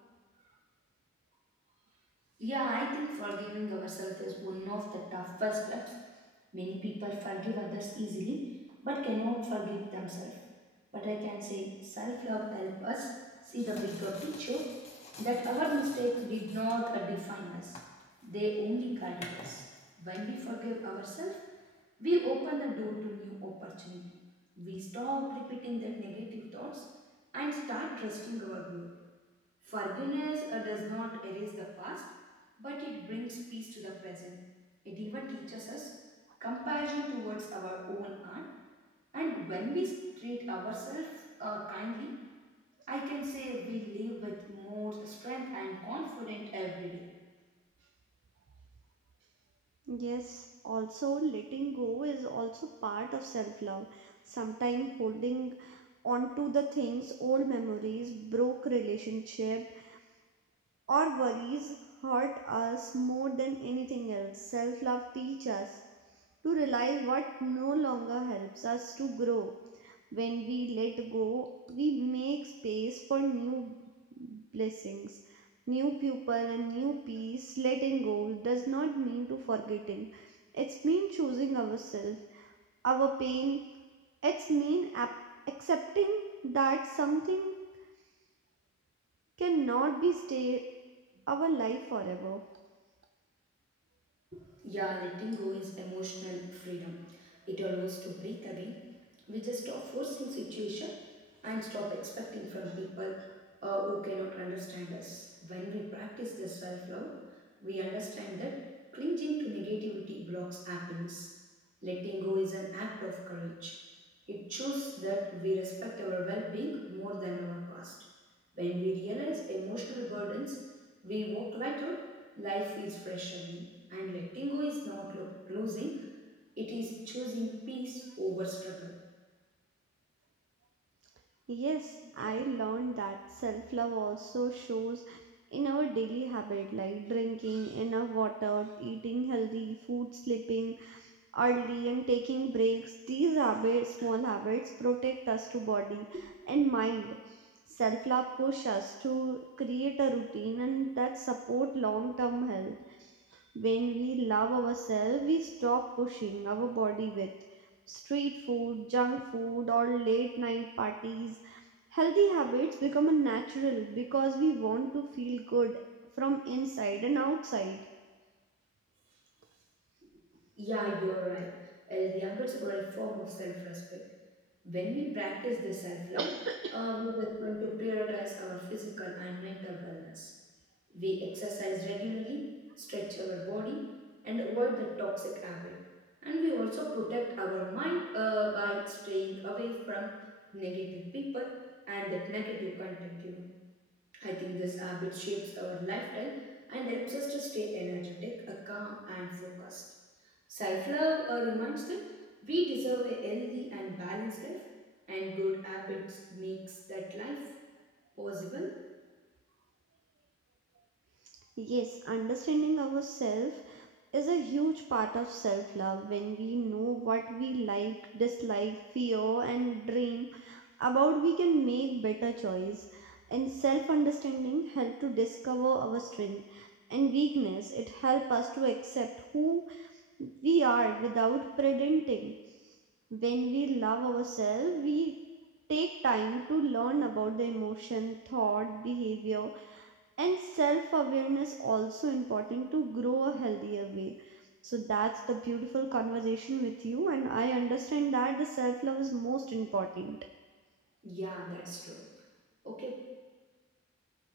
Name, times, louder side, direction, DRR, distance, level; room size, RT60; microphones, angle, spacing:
voice 1, 2.4-6.0 6.5-8.5 8.8-10.4 10.9-13.1 13.5-14.7 15.2-17.8 18.2-19.7 20.0-21.4 22.0-24.0 24.6-26.8 27.3-28.9 29.6-32.0 32.6-34.4 34.8-35.9 36.4-38.5 39.1-42.2 42.9-47.1 94.3-98.8 99.3-101.0 101.4-103.4 103.6-107.2 107.6-108.6 108.9-111.3 111.8-113.8 114.3-117.9 118.5-120.6 121.0-122.0 122.4-126.0 126.6-129.0 132.2-132.3 170.6-171.5 171.9-174.0 174.6-176.3 176.7-180.3 180.9-182.4 182.8-183.9 184.2-185.8 186.2-190.1 190.5-191.5 191.9-193.5 194.1-196.4 196.7-199.8 200.5-202.1 202.4-204.6 205.1-207.4 208.2-208.7 251.0-252.1 252.6-252.9, equal, 45° right, -5 dB, 2.7 m, -36 dB
sound 1, 12.6-21.8, left 1 dB, 35° left, 1.2 m, -53 dB
voice 2, 49.9-52.5 52.8-60.0 60.9-61.8 62.0-65.8 66.4-69.5 69.8-73.7 74.2-75.4 75.7-80.3 80.5-82.5 82.8-83.6 84.2-85.1 85.6-87.5 89.4-90.6 91.3-92.4 131.5-135.2 135.5-146.2 146.5-147.4 147.7-157.3 157.9-161.6 161.9-165.8 166.2-167.8 176.2-176.8 211.6-213.9 214.1-229.1 229.3-229.9 230.2-232.3 233.1-235.1 235.7-239.9 240.2-250.2, right 4 dB, 70° right, 6 dB, 0.4 m, -31 dB
17.5 x 6.4 x 3.1 m, 1.4 s
head